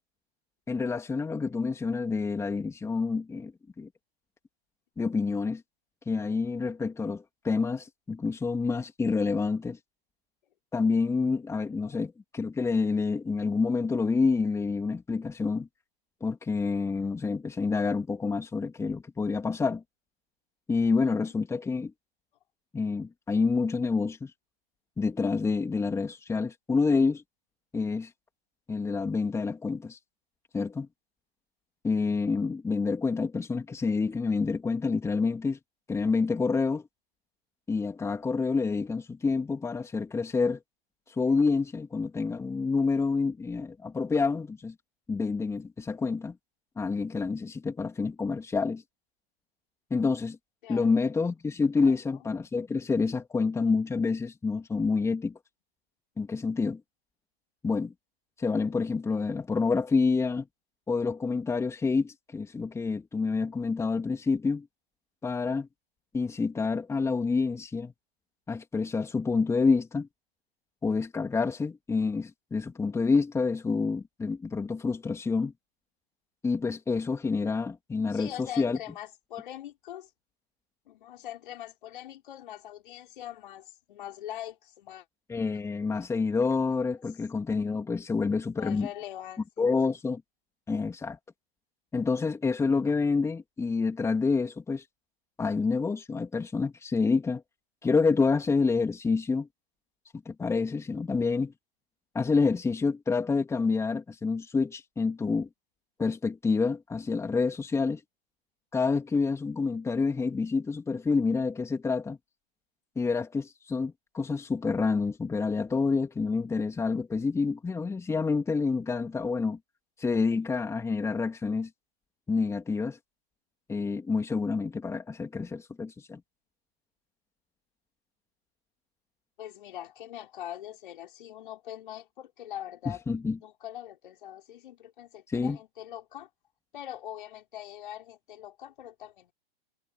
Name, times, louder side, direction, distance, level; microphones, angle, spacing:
voice 1, 0.7-3.5 3.8-3.9 5.0-5.6 6.1-9.8 10.7-15.7 16.2-19.8 20.7-21.9 22.7-24.3 25.0-27.2 27.7-28.1 28.7-30.0 30.5-30.9 31.8-35.6 35.9-36.9 37.7-40.6 41.1-44.7 45.1-46.4 46.8-48.8 49.9-50.4 50.7-55.4 56.2-56.8 57.6-57.9 58.4-60.5 60.9-64.7 65.2-65.7 66.1-67.9 68.5-70.1 70.8-75.5 76.4-78.8 85.3-88.9 89.6-90.2 90.7-91.2 91.9-94.8 95.4-97.4 97.8-99.5 100.2-101.5 102.1-105.5 106.0-108.0 108.7-112.2 112.9-119.6 120.0-121.7 122.3-123.0 123.7-126.2 132.8-133.4 135.3-135.6, left 4 dB, 10° left, 3.3 m, -28 dB
voice 2, 20.8-21.3 50.6-50.9 51.8-52.2 78.1-80.1 80.9-85.1 86.0-86.1 88.6-89.8 129.4-133.0 133.4-136.3 136.7-139.3, left 12 dB, 50° left, 5.3 m, -43 dB
figure-of-eight pair, 115°, 31 cm